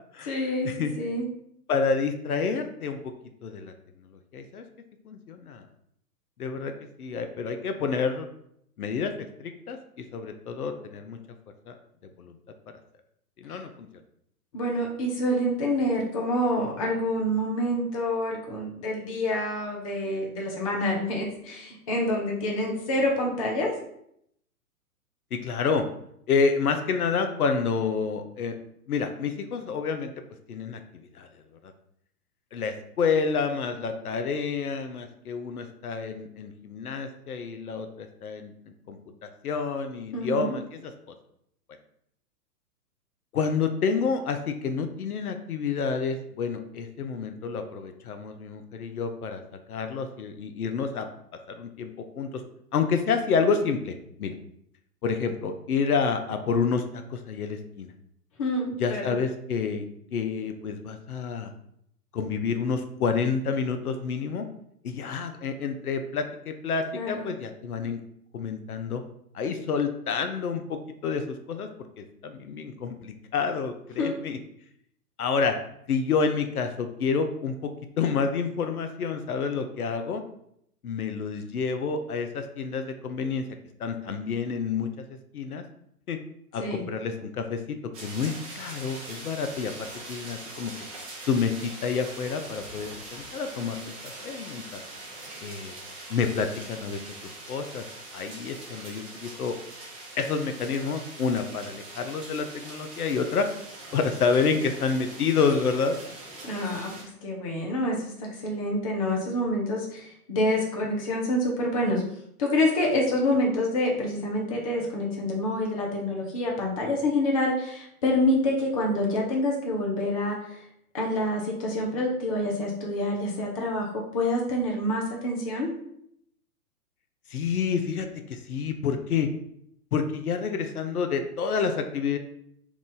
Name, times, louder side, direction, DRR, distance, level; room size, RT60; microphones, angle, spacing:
voice 1, 0.3-1.3 13.5-13.6 14.5-23.7 40.1-40.6 58.4-59.2 66.9-67.3 74.0-74.1 86.6-86.8 106.4-112.0 112.4-120.6 120.9-125.7, left 1 dB, 25° left, -1 dB, 0.4 m, -27 dB
voice 2, 1.7-3.1 3.4-3.7 4.1-4.6 5.1-5.6 6.4-6.7 7.0-8.3 8.8-9.1 9.4-9.8 10.1-11.2 11.7-11.8 12.2-12.3 13.4-13.9 25.3-25.9 26.3-28.5 28.9-30.1 30.5-30.8 31.1-31.3 32.5-38.5 38.9-40.9 43.3-49.4 49.7-51.1 51.5-51.9 52.2-52.4 52.7-53.9 54.2-54.3 55.0-57.9 58.8-59.9 60.1-61.5 62.1-64.5 64.8-68.0 68.3-69.0 69.3-71.7 72.0-74.4 75.2-75.6 75.9-77.7 78.0-80.2 80.8-83.4 83.8-85.6 86.1-86.2 86.5-90.7 91.2-93.9 94.2-94.8 95.4-95.7 96.1-97.0 97.5-97.8 98.1-99.5 100.2-103.5 103.9-106.0 127.3-129.3 129.9-132.2, left 5 dB, 70° left, 7 dB, 0.6 m, -28 dB
sound 1, 87.9-107.0, right 2 dB, 25° right, 0.7 m, -42 dB
2.9 x 2.4 x 3.7 m, 0.73 s
figure-of-eight pair, 115°, 46 cm